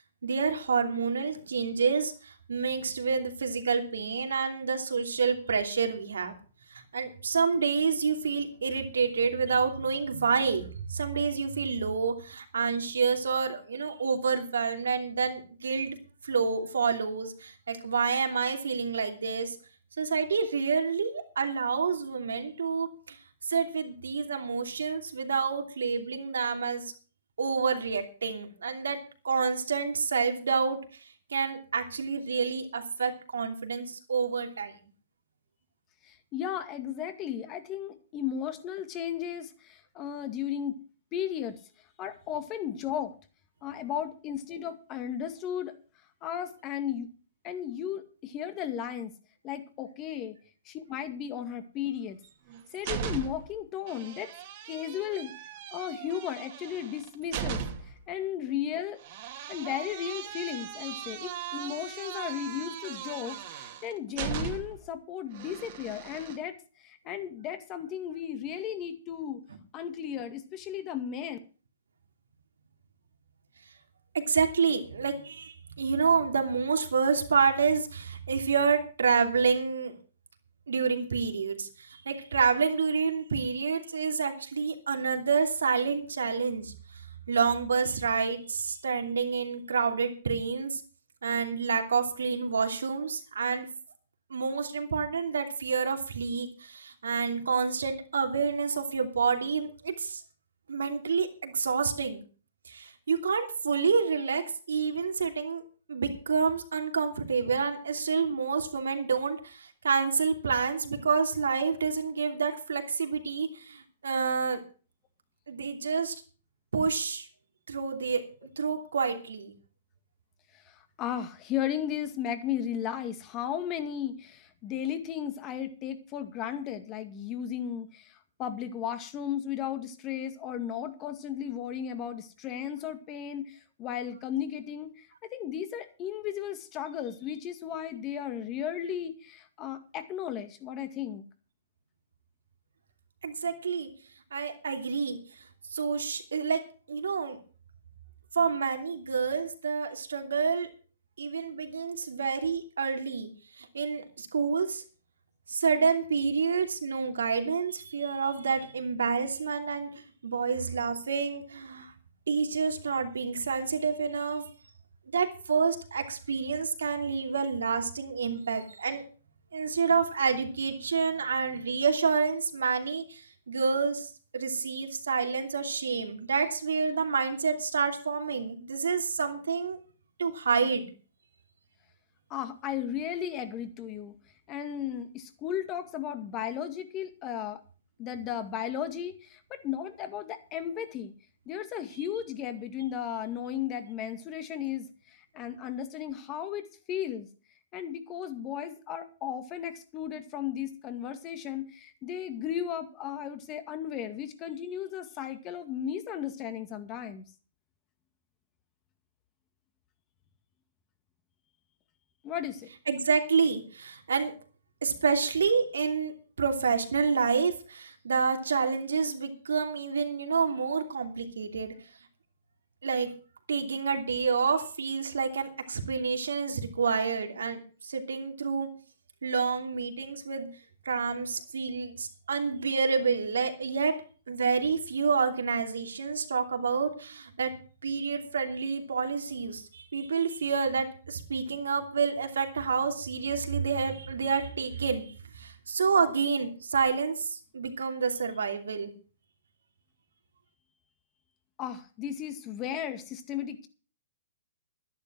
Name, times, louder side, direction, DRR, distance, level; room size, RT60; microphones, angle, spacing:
voice 1, 0.2-6.3 6.7-16.0 16.2-19.6 20.0-23.2 23.5-26.9 27.4-29.0 29.2-30.8 31.3-34.7 74.1-79.9 80.7-86.7 87.3-90.8 91.2-93.7 94.3-100.2 100.7-102.2 102.7-105.6 105.9-114.6 115.5-116.1 116.7-117.3 117.7-118.2 118.6-119.5 143.2-143.9 144.3-145.2 145.7-146.6 146.9-147.4 148.3-150.7 151.2-153.3 153.6-154.8 155.5-161.9 162.3-164.4 165.1-169.0 169.5-179.8 180.2-180.9 212.9-214.3 214.8-221.7 222.8-223.1 223.5-228.7 229.2-230.5 230.8-234.0 234.3-237.5 237.8-248.9, right 5 dB, 85° right, 5 dB, 2.8 m, -28 dB
voice 2, 36.0-40.8 41.1-41.6 42.0-43.1 43.6-45.7 46.2-47.1 47.4-49.1 49.4-50.4 50.7-52.2 52.7-54.3 54.7-55.3 55.7-57.6 57.9-59.0 59.5-69.4 69.7-71.4 120.7-141.2 182.3-184.2 184.5-187.6 188.0-191.1 191.5-197.3 197.7-207.2 212.2-212.7 251.6-253.7, left 10 dB, 30° left, 9 dB, 2.1 m, -35 dB
sound 1, 52.2-53.6 53.9-58.0 59.0-64.9 65.3-66.4, right 8 dB, 45° right, 2.4 m, -38 dB
12.5 x 10.5 x 6.2 m, 0.38 s
hypercardioid pair, 140°, 0 cm